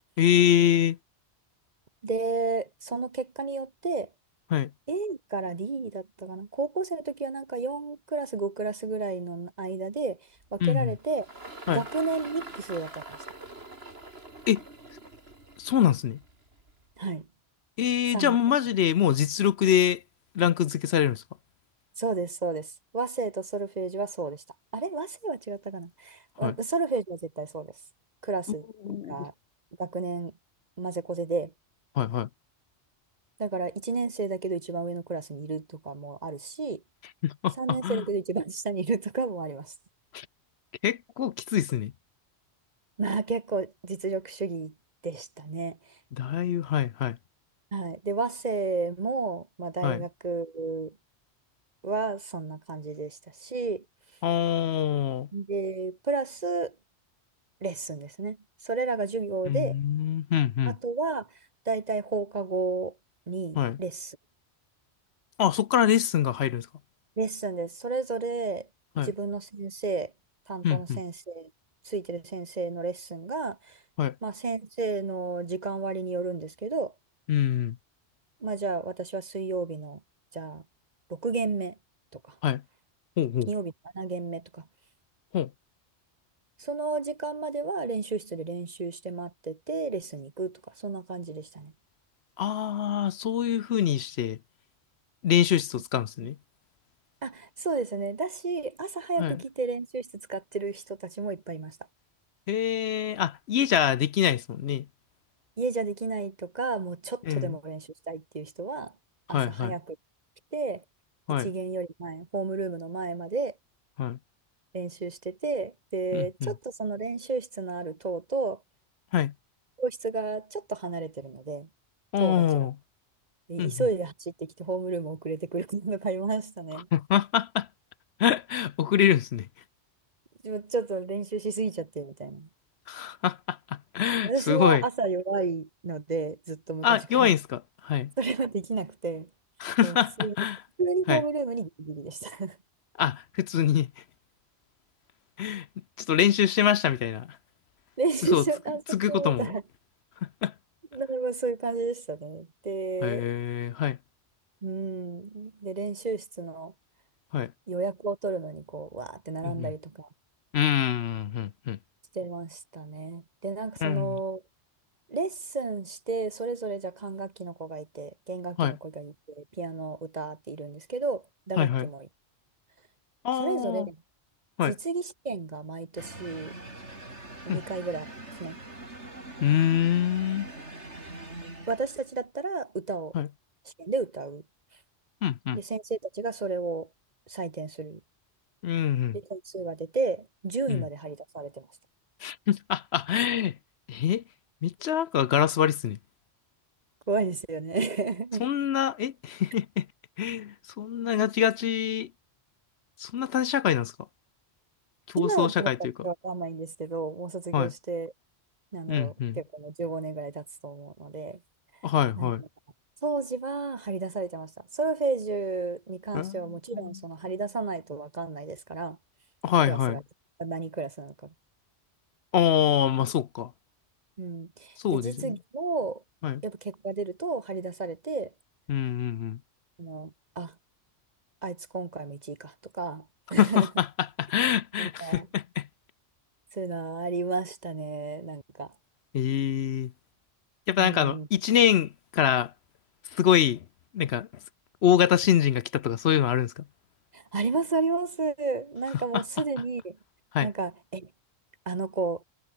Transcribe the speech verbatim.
ええ、で、その結果によって、はい。A から D だったかな。高校生の時はなんかよんクラス、ごクラスぐらいの間で分けられうんうん。て、はい。学年ミックスで分かれました。え、そうなんですね。はい。えー、じゃあもうさん学年。マジでもう実力でランク付けされるんですか？そうです、そうです。和声とソルフェージュはそうでした。あれ和声は違ったかな。はい。わソルフェージュは絶対そうです。クラおスー、が学年混ぜこぜで、はいはい。だからいちねん生だけど一番上のクラスにいるとかもあるし、さんねん生だけど一番下にいるとかもあります。結構きついですね。まあ結構実力主義でしたね。だいぶ、はいはい。はい。で、和声も、まあ、大はい。学はそんな感じでしたし、あー。で、プラスレッスンですね。それらが授うー業で、ん、うん、うあん。とは大体放課後にはい。レッスン。あ、そっからレッスンが入るんですか？レッスンです。それぞれはい。自分の先生、担当のうん、うん。先生、ついてる先生のレッスンが、はい。まあ、先生の時間割によるんですけど、うん。まあ、じゃあ私は水曜日の、じゃあろく限目とか、はい。ほうほう。金曜日のなな限目とか、ほう。その時間までは練習室で練習して待ってて、レッスンに行くとか、そんな感じでしたね。ああ、そういう風にして練習室を使うんですね。あ、そうですね。だし、朝早はい。く来て練習室使ってる人たちもいっぱいいました。へえ、あ、家じゃできないですもんね。家じゃできないとか、もうちょっとでもうん。練習したいっていう人は、はい、はい、朝早く来て、はい、一限より前、ホームルームの前まではい。練習してて、で、うん、うん。ちょっとその練習室のある棟と、はい。教室がちょっと離れてるので、お棟が違う。ー。でうん、うん。急いで走ってきてホームルーム遅れてくることがありましたね。遅れるんですね。ちょ、ちょっと練習しすぎちゃってみたいな。私すごい。は朝弱いので、ずっと昔あ、から。弱いんですか？はい。それはできなくて、もう普通に、普通にはい。ホームルームにギリギリでした。あ、普通にちょっと練習してましたみたいな。練習しよう、嘘をつく、あ、そつくことも。う、だからそういう感じでしたね。で、へえ、はい。うん。で、練習室のはい。予約を取るのに、こう、わーって並んだうん、りとかうん。うーん、うん、うん。してましたね。で、なんかそうん、の、レッスンして、それぞれじゃあ管楽器の子がいて、弦楽器はい。の子がいて、ピアノ、歌っているんですけど、打はい、はい。楽器もいて、あそれぞれあ、はい。実技試験が毎年うん。にかいぐらいあるんですね。うーん。私たちだったら歌をはい。試験で歌う。うん、うで、ん。先生たちがそれを採点する。うん、うで、ん。点数が出て、順位まうん。で張り出されてました。あ、あ、え、めっちゃなんかガラス張りっすね。怖いですよそね。んな、えそんなガチガチ、そんな縦社会なんですか？競争社今の会というか。子たちはわかんないんですけど、もう卒はい。業して、あうん、の、うん。結構もうじゅうごねんぐらい経つと思うので、はい、はい。なんか当時は張り出されてました。ソルフェージュに関してはもちろんその張り出さないとわかんないですから、はい、クラスがはい。何クラスなのか。ああ、まあ、そうか。うん。で、そうですね。実技もはい。うん、やっぱ結果が出ると張り出されて、うん、うん。あの、あ、あいつ今回もいちいかとか、なんかそういうのはありましたね。なんか。ええ、やっぱなんかあの、うん。一年からすごい、なんか、大型新人が来たとかそういうのあるんですか？ ありますあります。なんかもうすでに、はい。なんか、え、あの子、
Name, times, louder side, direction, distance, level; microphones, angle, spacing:
voice 1, 0.2-1.0 4.5-4.7 10.6-10.9 11.7-11.8 14.5-14.6 15.6-16.2 17.8-20.0 20.3-21.2 26.4-26.5 28.8-29.3 32.0-32.3 37.2-37.6 37.8-38.0 40.1-40.3 40.8-41.9 46.2-47.2 49.8-50.0 54.2-55.3 59.5-60.7 63.6-63.8 65.4-66.7 69.0-69.1 70.6-71.0 74.0-74.1 77.3-77.8 82.4-82.6 83.2-83.5 85.3-85.5 92.4-94.4 95.2-96.4 99.2-99.4 102.5-104.8 107.3-107.6 109.3-109.7 111.3-111.5 114.0-114.2 116.1-116.5 119.1-119.3 122.1-122.7 123.6-123.7 126.9-127.7 128.2-129.5 132.9-133.6 133.9-134.8 136.8-138.1 139.6-140.6 141.1-141.2 143.0-143.9 145.4-145.6 146.1-147.3 148.3-148.4 148.9-149.5 150.4-150.5 153.0-154.0 157.3-157.5 159.4-159.7 160.5-161.8 163.8-164.2 168.6-168.8 171.6-171.9 173.2-173.9 174.6-174.7 177.5-177.6 179.4-180.5 183.1-183.3 185.2-185.6 188.6-189.2 190.7-190.8 192.2-193.5 193.9-194.2 194.6-196.0 198.4-199.9 200.2-202.1 203.0-203.9 205.1-205.8 207.5-207.7 208.9-209.4 211.8-212.4 216.1-216.4 216.7-217.0 219.4-220.0 222.3-223.5 224.8-225.4 226.2-226.4 228.7-229.4 233.4-235.6 239.1-239.9 240.7-242.5 243.1-243.6 243.9-244.3 244.8-246.6 249.1-249.2 250.3-250.5, left 10 dB, 70° left, 0.9 m, -25 dB
voice 2, 2.0-4.1 4.9-10.2 10.5-11.3 11.7-13.2 17.0-17.3 18.1-18.4 22.0-24.4 24.7-27.7 28.2-28.7 29.1-29.3 29.8-30.3 30.8-31.5 33.4-36.8 37.6-39.7 43.0-44.7 45.0-45.8 47.7-51.0 51.8-53.8 55.3-56.7 57.6-58.4 58.6-59.8 60.7-61.3 61.7-62.9 63.3-64.2 67.2-68.7 69.0-70.1 70.5-71.5 71.8-73.8 74.2-76.9 78.4-80.0 80.3-80.6 81.1-81.8 82.1-82.3 83.5-84.6 86.6-91.7 97.2-101.8 105.6-108.9 109.3-110.0 110.5-110.8 111.3-113.5 114.7-118.6 119.8-121.7 122.2-122.7 123.5-126.9 130.4-132.5 134.2-137.3 138.2-139.3 139.8-140.4 140.8-142.6 148.0-148.8 149.1-149.6 150.9-153.3 154.6-156.7 157.7-160.1 162.1-164.4 165.1-172.1 173.4-174.0 174.7-176.5 177.5-178.1 178.4-178.6 181.7-183.2 183.8-184.4 185.5-186.9 187.3-188.0 189.1-191.7 197.1-198.5 205.2-205.7 206.0-208.1 208.7-211.4 212.2-212.5 213.0-219.0 219.7-220.0 220.4-221.3 224.2-226.0 226.4-228.3 229.8-230.5 231.4-233.0 233.3-233.7 234.8-235.3 236.5-238.7 240.8-241.3 247.1-250.0 250.4-251.1 251.7-252.2, right 4 dB, 40° right, 1.2 m, -32 dB
Engine, 10.4-17.0, right 2 dB, 60° right, 4.8 m, -45 dB
Scary Horror Violin, 176.0-182.3, right 2 dB, 90° right, 5.8 m, -43 dB
omnidirectional pair, 1.2 m